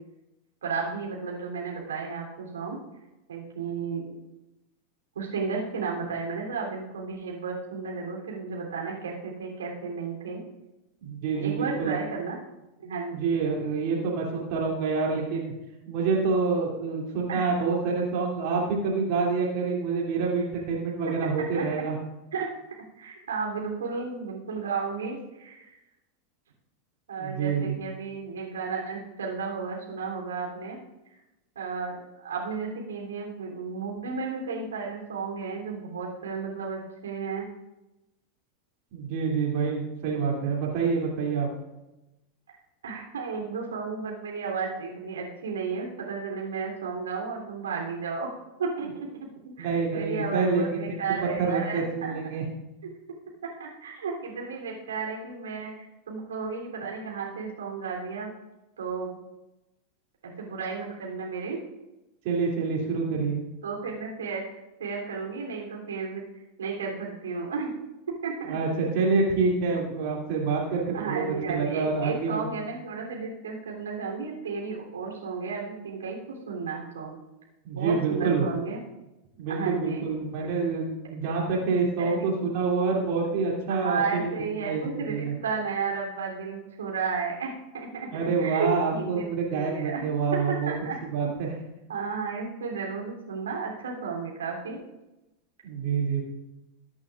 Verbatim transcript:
अपराध ही मतलब जो मैंने बताए हैं आपको सॉन्ग, है कि कुछ सिंगर्स के नाम बताए मैंने, तो आप इनको भी एक बार सुनना जरूर, फिर मुझे बताना कैसे थे कैसे नहीं थे। जी जी एक बार बिल्कुल। ट्राई करना। हाँ जी। जी, ये तो मैं सुनता रहूंगा यार, लेकिन मुझे तो अ, सुनना है बहुत सारे सॉन्ग, आप भी कभी गा दिया करिए, मुझे मेरा भी इंटरटेनमेंट वगैरह होते रहेगा। हाँ बिल्कुल, बिल्कुल गाऊंगी। अ, जी जैसे कि अभी एक गाना चल रहा होगा, सुना होगा आपने। अ, आपने जैसे के जी एफ मूवी में भी कई सारे सॉन्ग हैं जो बहुत मतलब अच्छे हैं। जी जी भाई, सही बात है, बताइए बताइए आप। एक दो सॉन्ग, बट मेरी आवाज इतनी अच्छी नहीं है, पता चले मैं सॉन्ग गाऊं और तुम भाग ही जाओ। नहीं मेरी नहीं, सह आवाज बहुत लेंगे, दिल पे बेकार है पत्थर रख यार। के सुन लेंगे। इतनी बेकार है कि मैं, तुम कहोगे कि पता नहीं कहाँ से सॉन्ग गा दिया। तो ऐसे बुराई मत करना मेरी। चलिए चलिए, शुरू करिए। तो फिर मैं शेयर शेयर करूंगी, नहीं तो फिर नहीं कर सकती हूँ। अच्छा चलिए ठीक है, आपसे बात करके तो हाँ बहुत जी, अच्छा हाँ जी, लगा, एक और एक आगे भी। सॉन्ग है, मैं थोड़ा सा डिस्कस करना चाहूंगी, तेरी और सॉन्ग है अरिजीत सिंह का ही, तो सुनना सॉन्ग, जी बहुत सुंदर बिल्कुल। सॉन्ग है। हाँ बिल्कुल जी। बिल्कुल, मैंने जहाँ तक है इस सॉन्ग को सुना हुआ है, और बहुत ही अच्छा हाँ फील ऐसे ही है, ये कुछ सुनने में। रिश्ता नया रब्बा दिल छू रहा है। अरे वाह, आप तो खींचे पूरे गायक बन गए, वाह वाह, बहुत अच्छी बात है। हाँ हाँ, इसको जरूर सुनना, अच्छा सॉन्ग है काफी। जी जी।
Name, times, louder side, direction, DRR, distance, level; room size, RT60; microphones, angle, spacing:
voice 1, 0.6-2.8 3.3-4.1 5.1-10.4 11.3-12.4 12.8-13.2 17.3-17.4 21.5-21.8 22.3-22.5 23.0-25.7 27.1-30.8 31.5-37.4 42.8-48.3 48.6-49.3 49.6-52.2 53.6-58.3 58.8-59.2 60.2-61.6 63.6-66.2 66.6-67.7 68.2-68.6 70.9-77.2 77.7-78.8 79.5-80.0 80.4-80.6 82.0-82.2 83.7-89.2 89.5-90.0 90.3-91.0 91.9-94.8, right 5 dB, 65° right, -1 dB, 3.4 m, -33 dB
voice 2, 11.0-12.0 13.1-15.5 15.9-22.0 27.2-27.7 38.9-41.5 49.6-50.9 51.2-52.4 62.2-63.4 68.5-72.4 77.6-78.5 79.4-84.3 84.6-85.3 88.1-90.7 91.1-91.5 95.6-96.2, right 4 dB, 50° right, -2 dB, 3.0 m, -27 dB
21.0 x 8.7 x 2.5 m, 0.98 s
figure-of-eight pair, 85°, 0 cm